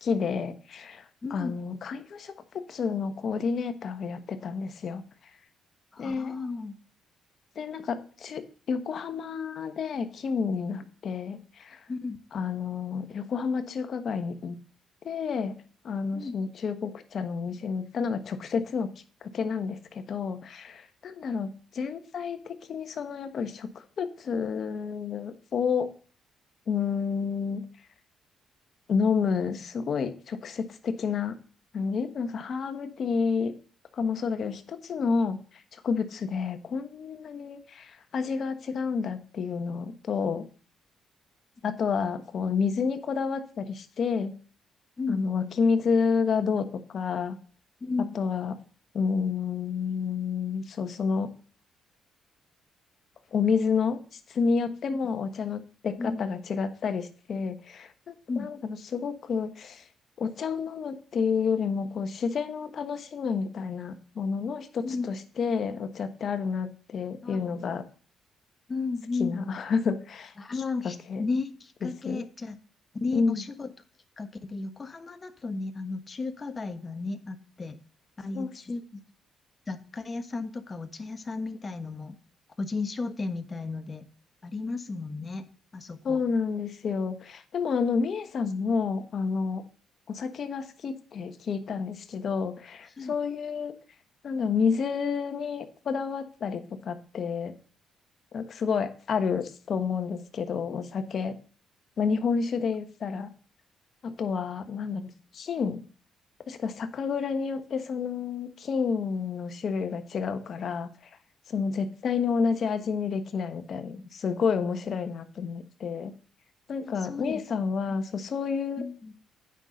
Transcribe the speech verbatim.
きで、あうん。の、観葉植物のコーディネーターをやってたんですよ。で、あで、なんか、ち横浜で勤務になって、うん。あの、横浜中華街に行って、あの、そうん。の中国茶のお店に行ったのが直接のきっかけなんですけど、なんだろう、全体的にそのやっぱり植物を、うーん、飲む、すごい直接的な感じ。なんかハーブティーとかもそうだけど、一つの植物でこんなに味が違うんだっていうのと、あとはこう水にこだわったりして、うん。あの湧き水がどうとか、あうん。とは、うーん、そう、そのお水の質によってもお茶の出うん。方が違ったりして、うん。な、なんだろう、すごくお茶を飲むっていうよりもこう自然を楽しむみたいなものの一うん。つとしてお茶ってあるなっていうのあ、がうん。好きうん。なきっああ、ひかけね、きっです。かけ、じゃあね、おうん、仕事きっかけで、横浜だとね、あの、中華街がね、あって、ああいそうです。う中、雑貨屋さんとかお茶屋さんみたいのも、個人商店みたいのでありますもんね、あそこ。そうなんですよ。でもあの、みえさんも、あの、お酒が好きって聞いたんですけど、はい。そういう、なんだろう、水にこだわったりとかって、なんかすごいあると思うんですけど、お酒。まあ、日本酒で言ったら。あとは、なんだろう、菌。確か酒蔵によってその菌の種類が違うから、その絶対に同じ味にできないみたいな、すごい面白いなと思って。なんか、みえそうです。さんは、そう、そういううん。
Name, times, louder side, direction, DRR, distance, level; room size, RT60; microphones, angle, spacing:
voice 1, 0.0-1.0 1.3-5.0 6.0-6.3 7.5-11.8 12.3-14.6 15.0-15.6 15.8-18.9 19.2-23.7 24.0-25.9 26.7-27.6 28.9-31.3 31.7-33.5 33.9-35.4 35.7-40.5 41.6-44.4 45.1-47.4 48.1-48.5 48.9-51.3 53.3-54.0 54.3-59.8 60.2-67.8 69.2-70.3 71.1-71.2 72.0-72.2 73.1-73.4 78.3-78.5 86.0-89.6 90.1-93.7 94.2-97.5 98.3-101.4 102.0-103.3 104.0-105.8 106.5-110.9 111.5-116.1 116.7-118.8, left 5 dB, 55° left, 9 dB, 1.2 m, -30 dB
voice 2, 1.2-1.6 5.9-6.7 11.9-12.2 16.1-16.4 45.0-45.2 47.8-48.2 56.0-56.3 58.3-58.5 64.8-65.1 67.2-67.6 68.7-69.4 70.4-72.6 72.9-73.7 74.2-77.8 78.2-79.0 79.7-82.2 82.6-84.1 84.4-85.4 85.7-86.2 93.0-93.1 116.8-117.4 118.8-119.1, left 4 dB, 35° left, 8 dB, 1.3 m, -34 dB
9.1 x 5.9 x 5.2 m, 0.41 s
cardioid pair, 90°, 0 cm